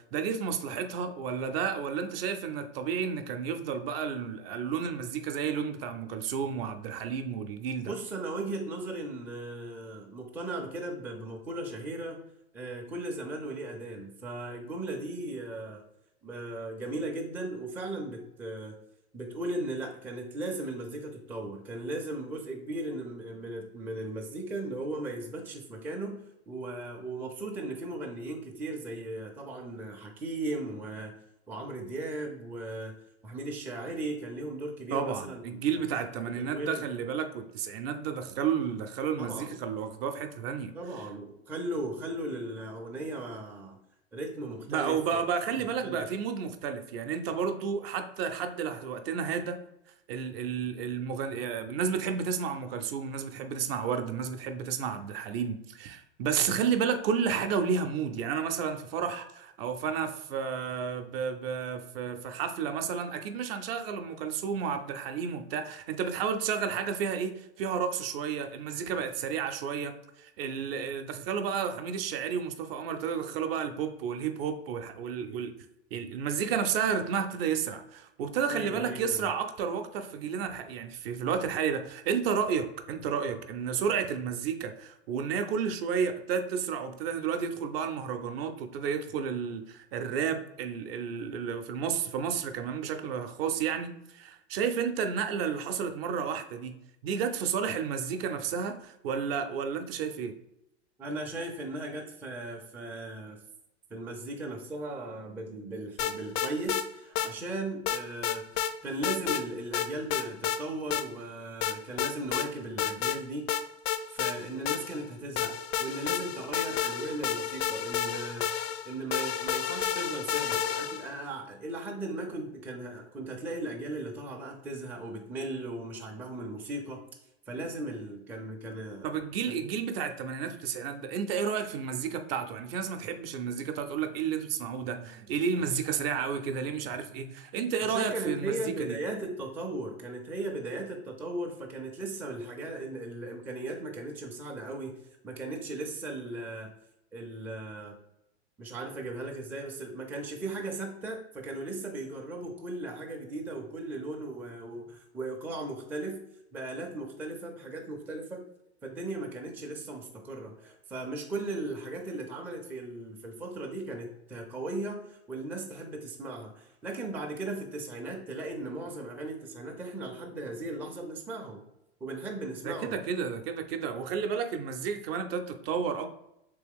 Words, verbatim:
ده جه في مصلحتها ولا ده، ولا انت شايف ان الطبيعي ان كان يفضل بقى ال- اللون المزيكا زي اللون بتاع ام كلثوم وعبد الحليم والجيل ده؟ بص، انا وجهة نظري ان آه، مقتنع بكده ب- بمقولة شهيرة: آه، كل زمان وليه اذان. فالجملة دي آه، آه، جميلة جدا، وفعلا بت آه، بتقول ان لا، كانت لازم المزيكا تتطور، كان لازم جزء كبير من من من المزيكا ان هو ما يثبتش في مكانه. و- ومبسوط ان في مغنيين كتير زي طبعا حكيم و- وعمرو دياب و- وحميد الشاعري كان ليهم دور كبير طبعا مثلا الجيل بتاع في في الثمانينات ده الويلز. خلي بالك، والتسعينات ده دخلوا دخلوا المزيكا، طبعا خلوا واخدوها في حتة تانية. طبعا خلوا خلوا للأغنية رتم بقى مختلف وبقى بقى خلي بالك بقى في مود مختلف، يعني انت برضو حتى لحد لحد وقتنا هذا ال- ال- المغن... يعني الناس بتحب تسمع ام كلثوم، الناس بتحب تسمع ورد، الناس بتحب تسمع عبد الحليم. بس خلي بالك كل حاجه وليها مود، يعني انا مثلا في فرح او فانا في ب... ب... في في حفله مثلا، اكيد مش هنشغل ام كلثوم وعبد الحليم وبتاع، انت بتحاول تشغل حاجه فيها ايه، فيها رقص شويه، المزيكا بقت سريعه شويه. ال- دخلوا بقى حميد الشاعري ومصطفى قمر، ابتدوا يدخلوا بقى البوب والهيب هوب والح- وال... وال... المزيكا نفسها رتمها ابتدى يسرع، وابتدى خلي ايوه، بالك ايوه. يسرع اكتر واكتر في جيلنا الح... يعني في, في الوقت الحالي ده. انت رايك انت رايك ان سرعه المزيكا وان هي كل شويه ابتدت تسرع، وابتدى دلوقتي يدخل بقى المهرجانات، وابتدى يدخل ال... الراب ال... ال... ال... في مصر في مصر كمان بشكل خاص يعني، شايف انت النقله اللي حصلت مره واحده دي دي جت في صالح المزيكا نفسها، ولا ولا انت شايف ايه؟ انا شايف انها جت في في في المزيكا نفسها بال- بال- بالكويس، عشان آه، كان لازم ال- الاجيال تتطور، وكان لازم نواكب الاجيال دي. فان الناس كانت هتزهق، وان لازم تغير الوان الموسيقى، ان ان ما ما ينفعش تفضل ثابت. آه، الى حد ما كنت كان كنت هتلاقي الاجيال اللي طالعه بقى بتزهق وبتمل ومش عاجباهم الموسيقى. فلازم ال... كان كان طب الجيل كان الجيل بتاع الثمانينات والتسعينات ده، انت ايه رايك في المزيكا بتاعته؟ يعني في ناس ما تحبش المزيكا بتاعته، تقول لك ايه اللي انتوا بتسمعوه ده، ايه ليه المزيكا سريعه قوي كده، ليه مش عارف ايه، انت ايه عشان رايك في كانت هي المزيكا دي؟ بدايات التطور، كانت هي بدايات التطور فكانت لسه الحاجات ال- الامكانيات ما كانتش مساعده قوي. ما كانتش لسه ال ال مش عارف اجيبها لك ازاي، بس ما كانش في حاجه ثابته، فكانوا لسه بيجربوا كل حاجه جديده وكل لون و... و... وايقاع مختلف، بآلات مختلفه، بحاجات مختلفه. فالدنيا ما كانتش لسه مستقره، فمش كل الحاجات اللي اتعملت في ال- في الفتره دي كانت قويه والناس تحب تسمعها. لكن بعد كده في التسعينات تلاقي ان معظم اغاني التسعينات احنا لحد هذه اللحظه بنسمعهم وبنحب ده كده نسمعهم. كده ده كده كده وخلي بالك المزيكا كمان ابتدت تتطور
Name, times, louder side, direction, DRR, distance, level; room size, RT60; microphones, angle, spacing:
voice 1, 0.0-7.9 34.9-40.7 44.7-49.6 50.1-75.5 75.9-96.7 97.0-100.3 129.0-139.0 172.6-176.1, right 7 dB, 60° right, 7 dB, 0.6 m, -31 dB
voice 2, 7.9-12.2 12.5-15.8 16.2-18.8 19.1-26.2 26.5-31.2 31.5-32.9 33.2-35.4 35.7-35.8 36.3-36.8 39.2-39.5 40.7-43.8 44.1-45.2 45.5-46.1 78.5-79.3 101.0-103.4 103.9-113.4 114.1-118.6 118.8-127.0 127.5-129.2 129.5-129.6 137.8-145.0 145.2-146.7 147.1-148.0 148.6-156.2 156.5-158.4 158.8-171.6 172.0-173.0, right 2 dB, 5° right, 0 dB, 0.4 m, -37 dB
sound 1, 106.0-106.8 107.2-107.3 107.9-108.7 109.0-109.4 109.7-110.6 110.9-111.0 111.6-112.5 112.8-113.2 113.5-115.0 115.4-121.1, left 9 dB, 65° left, 0.5 m, -30 dB
3.3 x 2.9 x 3.5 m, 0.84 s
hypercardioid pair, 105°, 34 cm